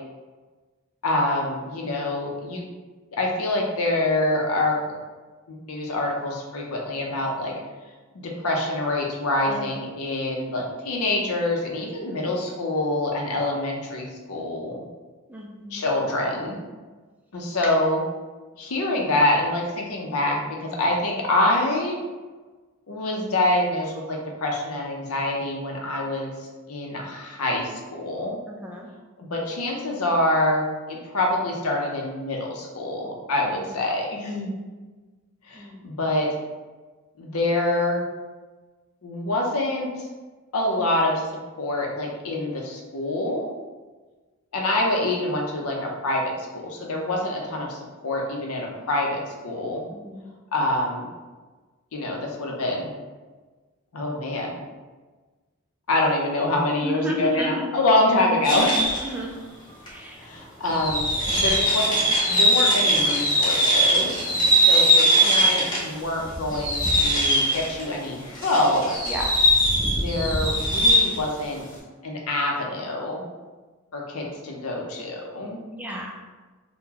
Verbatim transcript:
um, you know, you I feel like there are news articles frequently about like depression rates rising in like teenagers and even middle school and elementary school Mhm. children. So hearing that and like thinking back, because I think I was diagnosed with like depression and anxiety when I was in high school, Uh-huh. but chances are it probably started in middle school, I would say. But there wasn't a lot of support like in the school. And I w- even went to like a private school. So there wasn't a ton of support even in a private school. Mhm. Um, you know, this would have been, oh man, I don't even know how many years ago now. A long time ago. Mhm. um, there just wasn't there weren't many resources. So if your parents weren't going to get you any help, Yeah. there really wasn't an avenue for kids to go to. Yeah.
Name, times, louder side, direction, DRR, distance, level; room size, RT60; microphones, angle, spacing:
voice 1, 1.0-2.6 3.1-4.7 5.5-7.5 8.2-14.8 15.7-16.6 17.3-18.0 18.6-22.0 22.9-28.4 29.2-34.5 35.5-36.4 37.2-38.0 39.0-40.1 40.5-41.2 41.6-43.5 44.5-49.8 50.5-51.1 51.9-52.9 53.9-54.5 55.9-58.8 60.2-61.1 61.3-64.1 64.6-68.8 70.0-71.7 72.0-73.2 73.9-75.6, left 1 dB, 80° left, 0 dB, 0.7 m, -26 dB
voice 2, 15.3-15.9 28.5-28.9 33.6-33.7 35.5-35.8 49.9-50.3 56.8-57.7 58.5-59.3 59.8-60.3 69.1-69.3 75.7-76.1, equal, 5° right, -1 dB, 0.3 m, -33 dB
sound 1, 58.4-59.1 59.9-60.0 60.6-65.9 66.3-67.9 68.3-71.2, equal, 20° left, 1.0 m, -20 dB
2.9 x 2.2 x 3.7 m, 1.3 s
head